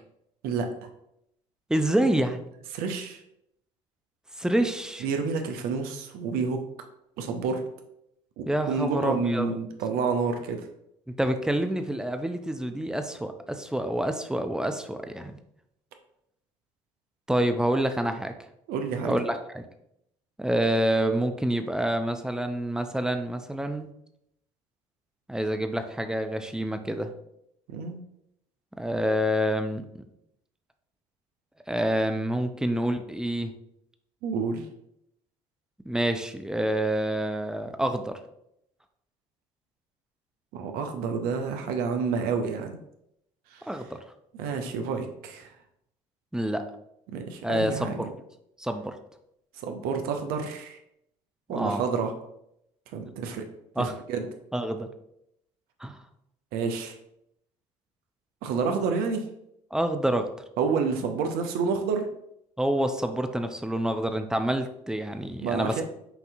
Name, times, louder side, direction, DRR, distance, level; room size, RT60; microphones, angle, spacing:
voice 1, 1.7-2.5 4.4-5.0 8.5-9.6 11.2-15.4 17.3-18.3 19.0-19.6 20.4-23.9 25.3-27.1 28.8-29.9 31.7-33.5 35.9-38.2 43.7-44.0 46.3-46.7 47.4-48.1 48.6-49.0 51.5-51.8 53.8-53.9 54.5-54.9 55.8-56.0 59.7-60.3 62.6-65.8, right 1 dB, 5° right, 7 dB, 0.5 m, -27 dB
voice 2, 2.7-3.2 5.0-6.7 7.2-7.6 8.4-10.7 18.7-19.1 27.7-28.0 34.2-34.7 40.5-42.8 43.5-43.6 44.4-45.5 47.1-48.1 49.6-50.8 51.5-52.1 52.9-53.4 53.8-54.3 56.5-57.0 58.4-59.2 60.6-62.1 65.4-65.8, right 5 dB, 70° right, 5 dB, 0.6 m, -29 dB
5.8 x 2.8 x 2.7 m, 0.78 s
hypercardioid pair, 60°, 16 cm